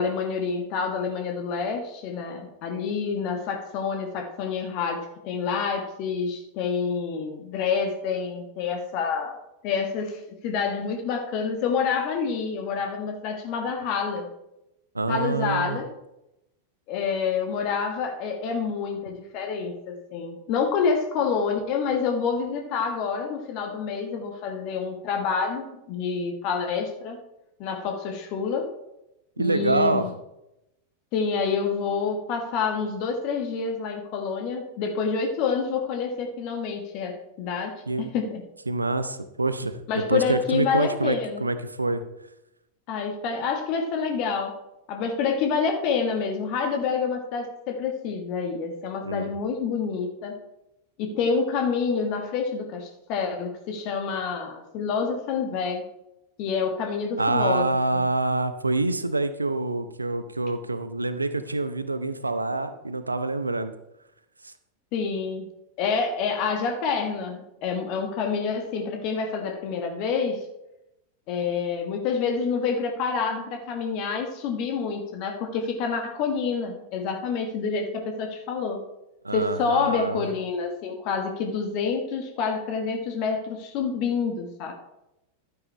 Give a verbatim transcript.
Alemanha Oriental, da Alemanha do Leste, né? Ali na Saxônia, Saxônia-Anhalt, que tem Leipzig, tem Dresden, tem, essa, tem essas cidades muito bacanas. Eu morava ali, eu morava numa cidade chamada Halle, Halle-Saale. É, eu morava, é, é muita diferença, assim. Não conheço Colônia, mas eu vou visitar agora, no final do mês, eu vou fazer um trabalho de palestra na Volkshochschule. Que legal! E, sim, aí eu vou passar uns dois, três dias lá em Colônia. Depois de oito anos vou conhecer finalmente essa cidade. Que, que massa! Poxa, mas por aqui vale a pena. Como é que foi? Ah, espero, acho que vai ser legal. Ah, mas por aqui vale a pena mesmo. Heidelberg é uma cidade que você precisa ir. Assim, é uma cidade muito bonita. E tem um caminho na frente do castelo que se chama Philosophenweg, que é o caminho do filósofo. Ah, foi isso daí que eu, que eu, que eu, que eu lembrei que eu tinha ouvido alguém falar e não estava lembrando. Sim, é, é haja perna. É, é um caminho assim, para quem vai fazer a primeira vez, é, muitas vezes não vem preparado para caminhar e subir muito, né? Porque fica na colina, exatamente do jeito que a pessoa te falou. Você ah, sobe a colina, assim, quase que duzentos, quase trezentos metros subindo, sabe?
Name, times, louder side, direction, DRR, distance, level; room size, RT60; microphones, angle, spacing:
voice 1, 0.0-9.4 9.6-14.3 15.1-15.8 16.9-27.2 27.6-28.7 29.4-30.1 31.1-38.4 39.9-41.4 42.9-44.6 44.9-50.3 51.0-55.8 56.4-58.0 64.9-65.5 65.8-70.4 71.3-78.8 79.3-84.7, left 5 dB, 45° left, 3 dB, 1.4 m, -28 dB
voice 2, 14.9-15.8 29.4-30.1 37.9-38.1 38.7-42.0 49.0-49.3 57.2-63.7 64.4-64.5 79.2-80.3, right 2 dB, 80° right, 11 dB, 0.7 m, -26 dB
12.0 x 9.2 x 3.3 m, 0.87 s
figure-of-eight pair, 90°, 0 cm